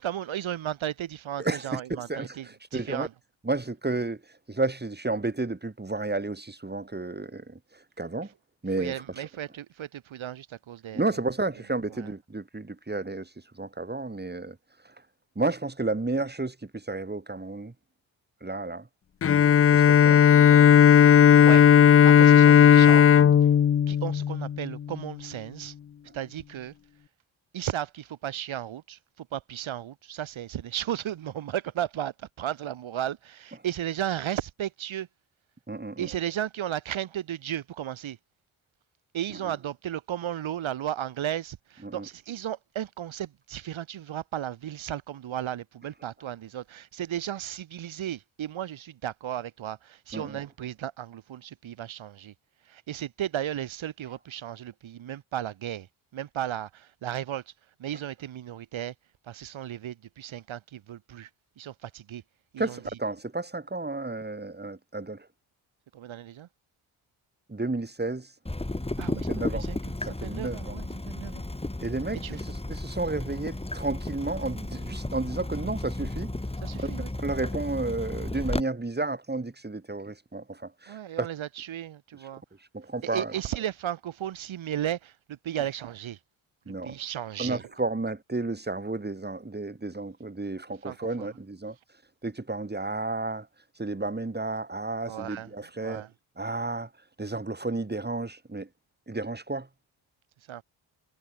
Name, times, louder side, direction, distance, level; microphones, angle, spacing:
voice 1, 0.0-3.1 8.8-11.2 11.9-12.1 19.4-19.6 21.4-23.1 23.9-25.7 26.1-26.7 27.5-35.1 36.0-38.2 39.1-52.3 52.7-55.9 56.1-57.4 57.8-58.9 59.3-61.3 61.6-62.2 62.5-62.8 65.9-66.5 69.0-69.8 70.2-71.4 72.1-72.4 76.6-77.1 80.9-82.4 83.0-86.2 86.7-87.6 90.8-91.3 95.1-95.5 95.8-96.1 100.5-100.6, right 11 dB, 70° right, 2.2 m, -35 dB
voice 2, 1.4-3.1 3.4-4.2 4.5-8.3 8.6-9.3 10.9-14.6 14.8-14.9 15.4-17.7 18.4-18.9 19.7-20.8 35.7-36.1 39.4-39.5 41.8-42.1 50.1-50.4 62.6-65.3 67.5-68.3 69.3-69.7 70.0-70.8 71.8-76.3 77.2-81.3 82.7-83.3 86.7-87.0 87.4-91.8 92.2-93.5 93.8-96.0 96.4-96.9 97.2-98.7 99.1-99.7, right 2 dB, 20° right, 5.4 m, -32 dB
Bowed string instrument, 19.2-24.9, left 8 dB, 30° left, 0.5 m, -16 dB
Water tap faucet / Drip, 68.4-78.6, left 2 dB, 10° left, 2.9 m, -34 dB
cardioid pair, 65°, 48 cm